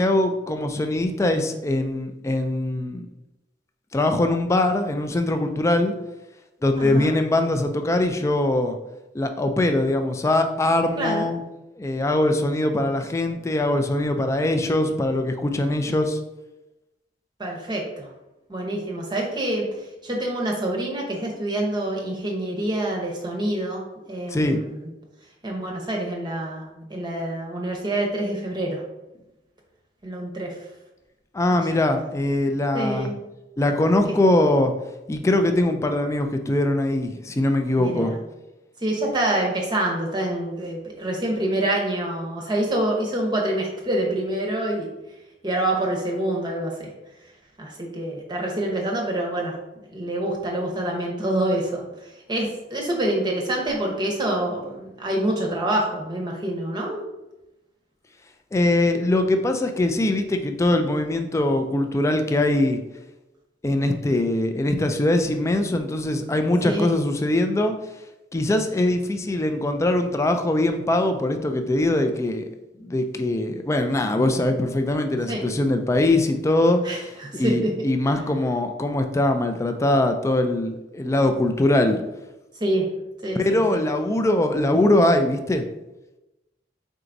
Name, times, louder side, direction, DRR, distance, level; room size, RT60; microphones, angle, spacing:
voice 1, 0.0-3.1 3.9-5.9 6.6-8.7 9.1-11.4 11.8-16.2 24.3-24.6 31.3-33.1 33.6-34.7 35.1-38.1 58.5-62.8 63.6-67.7 68.3-72.5 72.8-77.1 77.3-82.0 83.3-85.6, left 1 dB, 15° left, 6 dB, 0.3 m, -22 dB
voice 2, 6.8-7.1 11.0-11.3 17.4-18.1 18.5-19.7 20.0-23.8 24.1-24.9 25.4-28.8 30.0-30.5 31.5-31.6 32.7-33.1 34.1-34.2 37.8-38.2 38.8-44.9 45.4-46.9 47.6-49.5 49.9-51.8 52.3-57.0 66.6-66.9 75.3-75.4 76.8-77.7 82.6-82.9 83.2-83.8, right 1 dB, 25° right, -1 dB, 0.8 m, -26 dB
4.5 x 3.9 x 2.6 m, 0.97 s
head